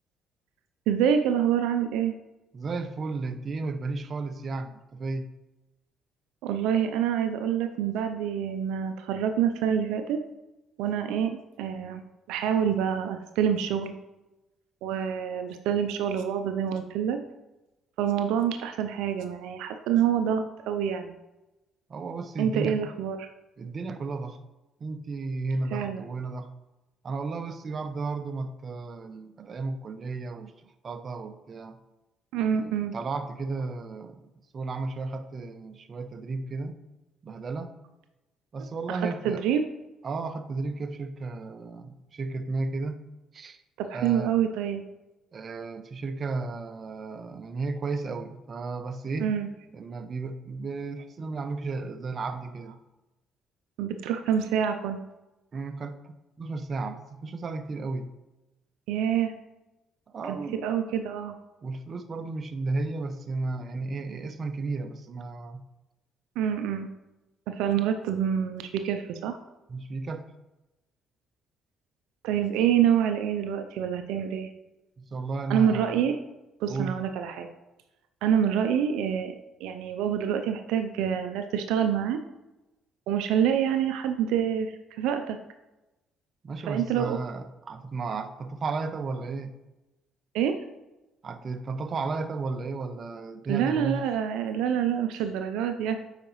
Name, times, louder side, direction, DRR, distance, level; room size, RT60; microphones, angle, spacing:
voice 1, 0.9-2.1 6.4-10.2 10.8-13.9 14.8-17.2 18.0-21.2 22.4-23.3 25.7-26.1 32.3-32.9 38.9-39.6 43.8-44.8 49.2-49.5 53.8-55.0 58.9-59.3 60.3-61.4 66.4-66.9 67.5-69.4 72.2-74.5 75.5-76.2 76.6-77.5 78.2-79.3 79.6-82.2 83.1-85.4 86.7-87.2 90.3-90.6 93.5-96.0, right 8 dB, 85° right, 7 dB, 0.4 m, -27 dB
voice 2, 2.5-5.3 21.9-22.8 23.6-24.4 24.8-26.5 27.0-30.5 30.8-31.8 32.5-34.2 34.5-36.8 37.2-37.7 38.5-39.4 40.0-43.0 43.3-43.6 43.9-44.3 45.3-49.3 49.7-52.8 55.5-58.1 60.1-60.6 61.6-65.6 69.7-70.3 75.0-76.0 76.7-77.0 86.4-89.5 91.2-94.0, right 3 dB, 45° right, 9 dB, 0.7 m, -33 dB
8.2 x 4.9 x 3.1 m, 1.0 s
supercardioid pair, 75°, 0 cm